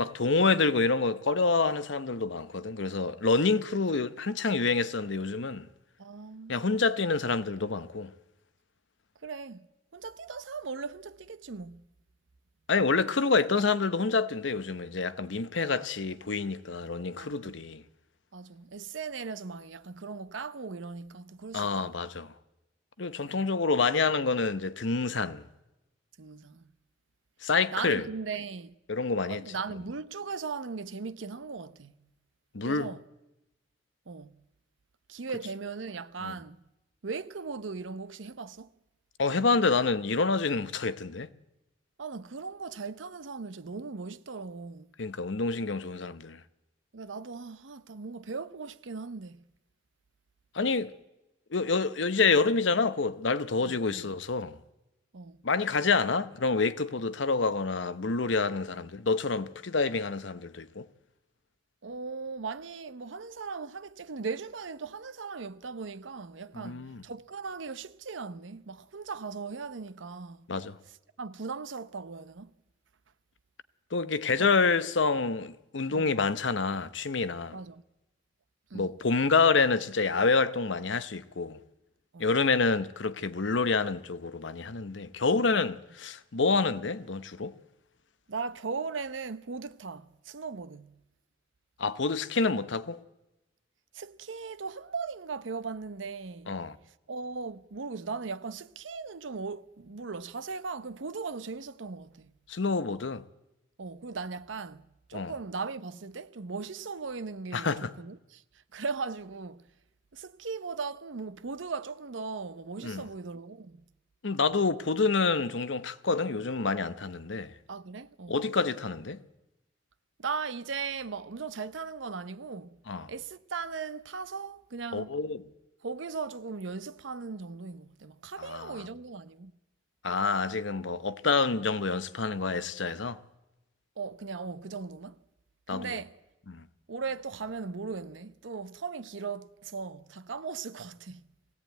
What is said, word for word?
막 동호회 들고 이런 거 꺼려하는 사람들도 많거든. 그래서 러닝 크루 한창 유행했었는데 요즘은 아, 그냥 혼자 뛰는 사람들도 많고. 그래. 혼자 뛰던 사람 원래 혼자 뛰겠지 뭐. 아니 원래 크루가 있던 사람들도 혼자 뛴대. 요즘은 이제 약간 민폐 같이 보이니까 러닝 크루들이. 맞아. 에스엔엘에서 막 약간 그런 거 까고 이러니까 또 그럴 수도 아, 있고. 맞아. 그리고 전통적으로 많이 하는 거는 이제 등산, 등산. 나는 사이클 근데 이런 거 많이 어, 했지. 나는 물 쪽에서 하는 게 재밌긴 한 것 같아. 물, 그래서 어 기회 그치. 되면은 응. 약간 웨이크보드 이런 거 혹시 해봤어? 어, 해봤는데 나는 일어나지는 못하겠던데. 아, 나 그런 거 잘 타는 사람들 진짜 너무 멋있더라고. 그러니까 운동신경 좋은 사람들. 그러니까 나도 아, 아, 나 뭔가 배워보고 싶긴 한데. 아니, 여, 여, 여- 이제 여름이잖아. 곧 날도 더워지고 있어서 어. 많이 가지 않아? 그럼 웨이크보드 타러 가거나 물놀이 하는 사람들, 너처럼 프리다이빙 하는 사람들도 있고. 어, 많이 뭐 하는 사람은 하겠지. 근데 내 주변에 또 하는 사람이 없다 보니까 약간 음, 접근하기가 쉽지가 않네. 막 혼자 가서 해야 되니까 맞아. 약간 부담스럽다고 해야 되나? 또 이게 계절성 운동이 많잖아. 취미나. 맞아. 뭐, 응. 봄, 가을에는 진짜 야외 활동 많이 할 수 있고, 어. 여름에는 그렇게 물놀이 하는 쪽으로 많이 하는데, 겨울에는 뭐 하는데? 넌 주로? 나 겨울에는 보드 타. 스노보드. 아, 보드 스키는 못하고? 스키도 한 번인가 배워봤는데, 어. 어, 모르겠어. 나는 약간 스키는 좀, 어, 몰라. 자세가, 그냥 보드가 더 재밌었던 것 같아. 스노우보드? 어, 그리고 난 약간 어. 조금 남이 봤을 때 좀 멋있어 보이는 게 좋거든? 그래가지고, 스키보다는 뭐 보드가 조금 더 멋있어 음. 보이더라고. 음, 나도 보드는 종종 탔거든? 요즘 많이 안 탔는데. 아, 그래? 어. 어디까지 타는데? 나 이제 막 엄청 잘 타는 건 아니고, 어. S자는 타서 그냥 오. 거기서 조금 연습하는 정도인 것 같아. 막 카빙하고 이 아. 정도는 아니고. 아, 아직은 뭐, 업다운 정도 연습하는 거야, S자에서? 어, 그냥, 어, 그 정도만? 나도. 근데 음. 올해 또 가면 모르겠네. 또 텀이 길어서 다 까먹었을 것 같아.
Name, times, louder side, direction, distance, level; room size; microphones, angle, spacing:
voice 1, 0.0-5.7 6.5-8.1 12.7-17.8 21.5-22.3 23.0-25.5 27.4-28.1 28.9-29.4 32.5-32.9 36.2-36.3 39.2-41.3 45.0-46.4 50.5-50.9 51.5-54.6 55.4-60.9 66.5-67.0 70.5-70.8 73.9-77.6 78.7-81.6 82.2-87.5 91.8-93.0 96.5-96.8 102.5-103.2 105.1-105.3 107.5-107.9 112.8-113.0 114.2-117.5 118.3-119.2 122.9-123.1 124.9-125.4 128.4-128.9 130.0-133.2 135.7-136.0 136.5-136.7, left 4 dB, 75° left, 0.9 m, -27 dB
voice 2, 6.0-6.7 9.2-9.7 9.9-11.8 15.8-15.9 17.2-17.5 18.3-21.9 26.2-26.7 27.7-28.8 29.3-32.0 32.6-33.0 34.1-34.4 35.1-36.6 37.0-38.7 42.0-44.9 46.9-49.4 53.6-54.0 55.1-55.4 61.8-70.5 71.2-72.5 74.4-74.6 75.9-76.1 77.5-77.8 78.7-78.9 82.1-82.3 88.3-91.0 93.9-96.6 97.1-102.3 103.8-108.4 108.7-109.7 110.1-113.8 117.7-118.4 120.2-122.8 123.1-125.2 125.8-129.5 134.0-135.2 135.7-136.2 136.9-141.2, right 4 dB, 90° right, 0.8 m, -38 dB
21.5 x 16.5 x 9.1 m
head